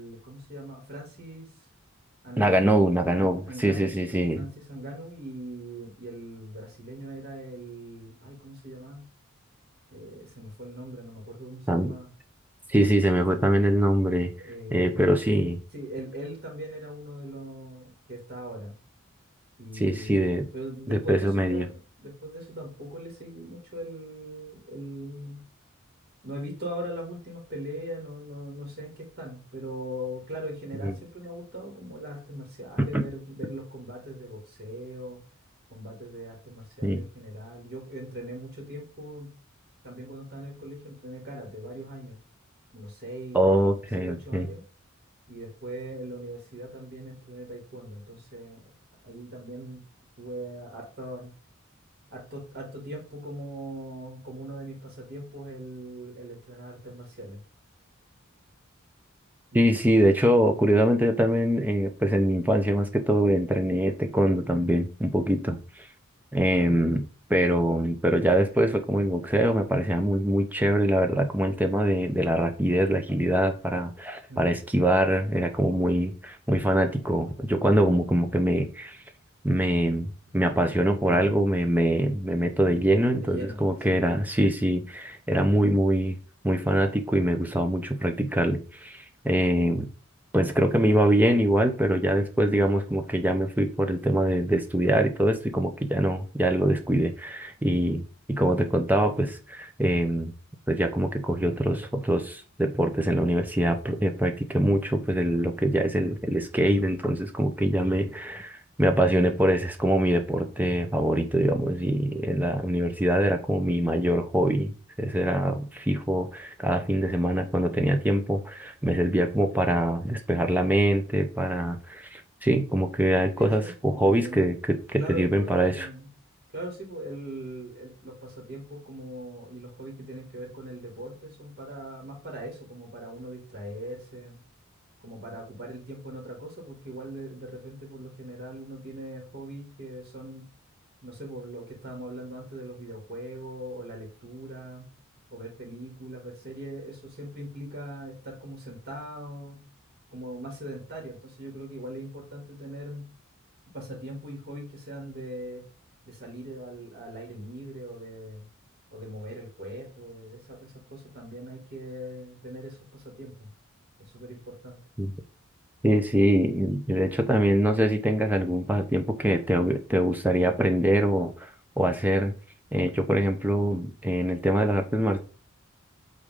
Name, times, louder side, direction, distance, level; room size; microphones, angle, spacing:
voice 1, 0.0-1.5 2.2-2.8 3.1-9.0 9.9-12.1 14.4-15.2 15.7-18.8 19.6-20.2 20.5-21.7 22.0-25.4 26.2-35.2 35.7-39.3 39.8-42.2 42.7-43.5 44.0-44.6 45.3-48.7 49.0-49.8 50.2-51.3 52.1-57.4 66.5-67.0 74.3-74.6 81.0-81.3 83.1-84.0 123.4-124.5 125.0-126.1 126.5-134.4 135.0-140.5 141.0-144.9 145.3-149.6 150.1-153.1 153.7-155.6 156.0-158.5 158.9-163.5 164.0-164.8, right 1 dB, 50° right, 2.9 m, -40 dB
voice 2, 2.4-4.4 11.7-11.9 12.7-14.3 14.7-15.6 19.8-20.5 20.9-21.7 30.8-30.9 32.8-33.0 36.8-37.0 43.3-44.5 59.5-65.6 66.3-79.0 79.4-86.2 86.4-89.9 90.3-100.3 100.7-125.9 165.0-165.1 165.8-171.5 171.8-172.3 172.7-175.2, right 1 dB, 10° right, 0.9 m, -24 dB
8.3 x 4.0 x 3.8 m
head